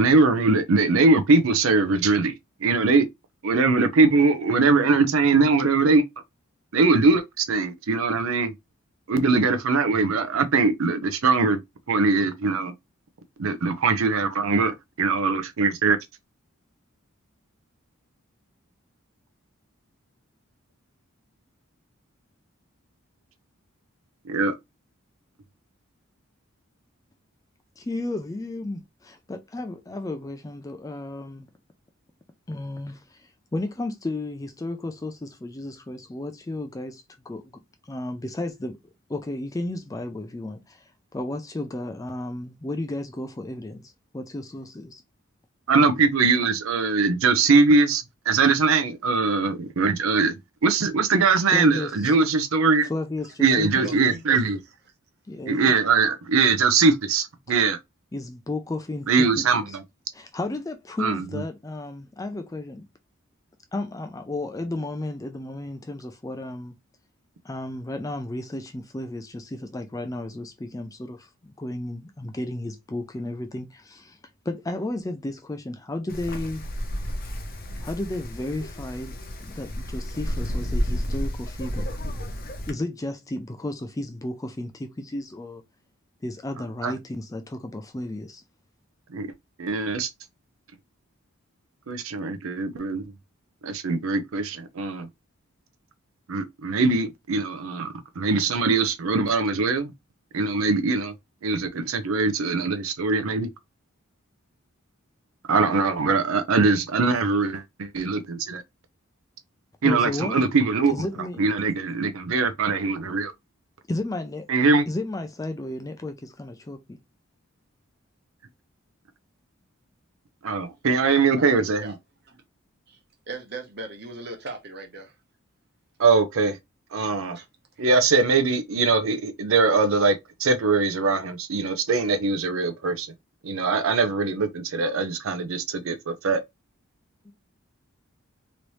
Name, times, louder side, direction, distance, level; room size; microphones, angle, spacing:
voice 1, 0.0-2.3 2.6-3.0 3.4-6.0 6.7-8.5 9.1-11.6 11.9-12.7 13.4-16.0 24.3-24.5 45.7-52.9 53.4-54.6 55.5-57.8 59.1-59.6 61.0-61.2 86.8-86.9 89.1-89.3 89.6-90.1 91.9-93.0 93.6-95.1 96.3-97.9 98.2-99.9 100.3-101.1 101.4-103.5 105.5-108.6 109.8-111.0 111.4-113.3 114.5-114.8 120.4-122.0 126.0-126.6 126.9-127.4 127.8-133.1 133.4-136.4, right 4 dB, 75° right, 0.5 m, -21 dB
voice 2, 27.8-31.5 32.5-38.8 39.1-45.0 51.5-52.2 52.9-53.9 55.3-55.6 58.1-59.8 60.1-62.9 63.7-66.7 67.4-74.2 74.5-76.6 77.8-81.9 82.7-85.6 86.2-88.4 109.8-110.4 110.9-111.5 113.9-114.5 114.9-117.0 137.2-137.3, left 2 dB, 15° left, 0.3 m, -33 dB
voice 3, 53.8-54.4 121.3-121.9 122.3-122.4 122.9-123.0 123.3-125.1 127.3-127.4, right 2 dB, 50° right, 0.9 m, -38 dB
Wind, 76.1-82.7, equal, 40° left, 0.7 m, -31 dB
3.1 x 2.7 x 3.1 m
head